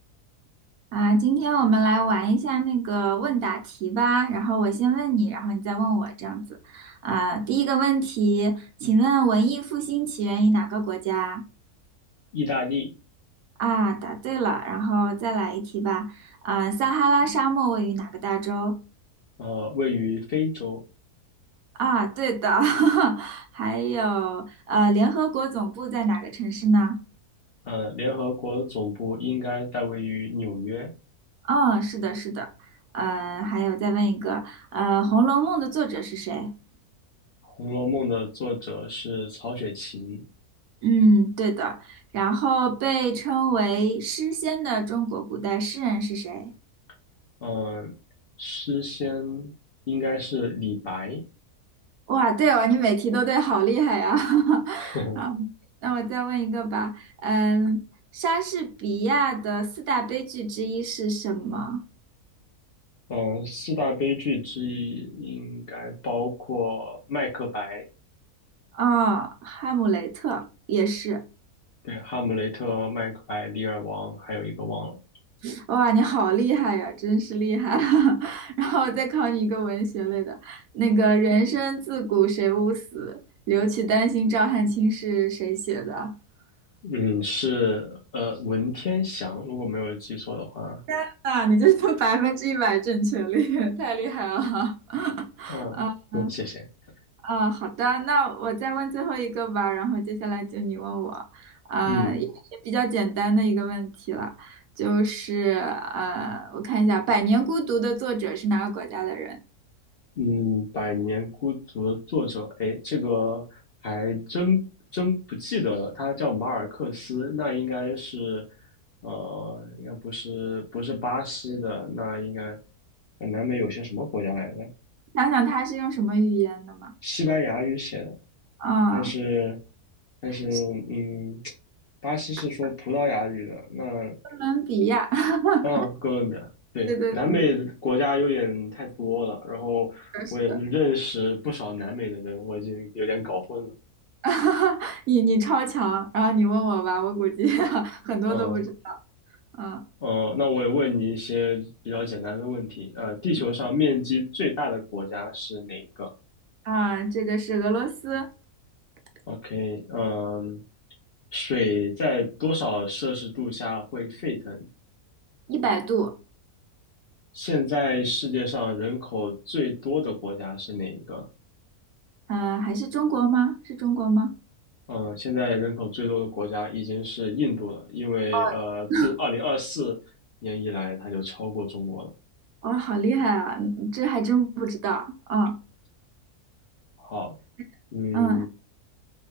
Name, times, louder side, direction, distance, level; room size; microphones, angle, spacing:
voice 1, 0.9-6.4 6.7-11.4 13.6-18.7 21.8-27.0 31.5-32.5 32.9-36.5 40.8-46.5 52.1-55.4 55.8-57.8 58.1-61.8 68.7-71.2 75.4-83.2 83.5-86.1 90.9-96.3 97.2-102.2 102.6-109.4 125.1-126.9 128.6-129.1 130.5-130.6 134.3-135.9 136.9-137.5 140.1-140.6 144.2-149.0 149.6-149.8 156.7-158.3 165.5-166.1 172.3-174.3 178.3-178.6 178.9-179.1 182.6-185.6 188.1-188.4, right 5 dB, 70° right, 1.0 m, -24 dB
voice 2, 12.3-12.9 19.4-20.8 27.6-30.9 37.6-40.2 47.4-47.9 48.4-49.5 49.9-51.2 54.8-55.2 63.1-67.9 71.8-75.0 86.8-90.8 95.5-95.8 96.1-96.7 101.9-102.2 110.2-114.6 114.9-118.4 119.0-122.6 123.2-124.7 127.0-128.1 128.9-129.6 130.2-131.4 132.0-134.1 135.6-136.5 136.7-143.7 148.3-148.6 150.0-156.1 159.3-160.6 161.3-164.7 167.3-171.3 174.9-180.0 180.4-182.1 187.0-187.3 187.9-188.5, left 4 dB, 50° left, 0.7 m, -28 dB
3.1 x 2.2 x 3.3 m
omnidirectional pair, 1.6 m